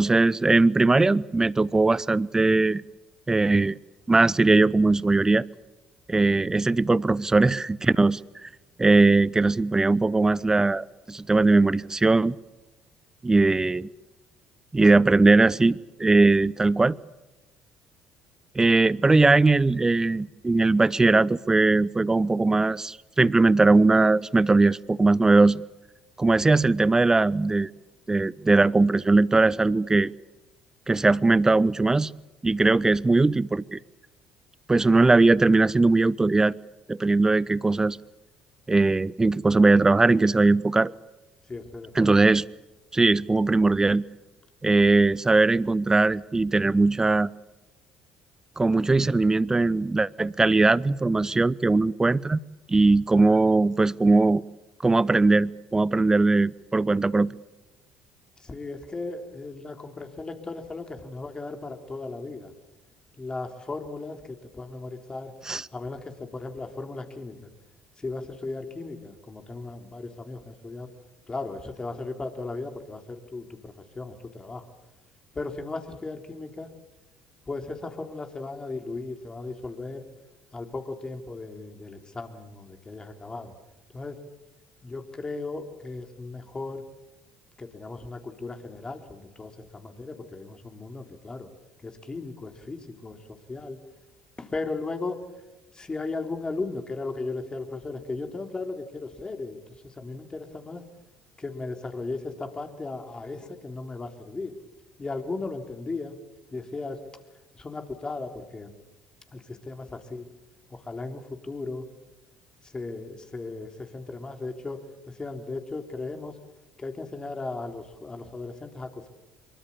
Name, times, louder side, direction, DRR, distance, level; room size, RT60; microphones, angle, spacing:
voice 1, 0.0-2.8 3.3-3.8 4.1-5.4 6.1-8.5 8.8-12.4 13.2-13.9 14.7-17.0 18.5-25.6 26.2-27.7 28.1-30.1 30.9-32.1 32.4-33.8 34.7-36.6 36.9-38.0 38.7-40.9 42.0-42.5 42.9-44.0 44.6-47.3 48.6-52.4 52.7-54.4 54.8-57.3 65.5-65.6, right 3 dB, 15° right, 22 dB, 0.7 m, -20 dB
voice 2, 41.5-42.1 58.4-62.5 63.2-65.3 65.7-67.5 68.0-70.9 71.3-74.7 75.3-76.7 77.5-80.0 80.5-83.5 83.9-84.2 84.8-86.8 87.6-91.5 91.8-93.2 93.5-93.8 94.4-95.2 95.7-99.6 99.8-100.9 101.4-104.6 105.0-106.2 106.5-107.0 107.5-108.7 109.3-110.3 110.7-111.9 112.6-116.4 116.8-119.1, left 3 dB, 25° left, 6 dB, 3.6 m, -36 dB
25.5 x 23.0 x 7.2 m, 1.1 s
figure-of-eight pair, 55°, 3 cm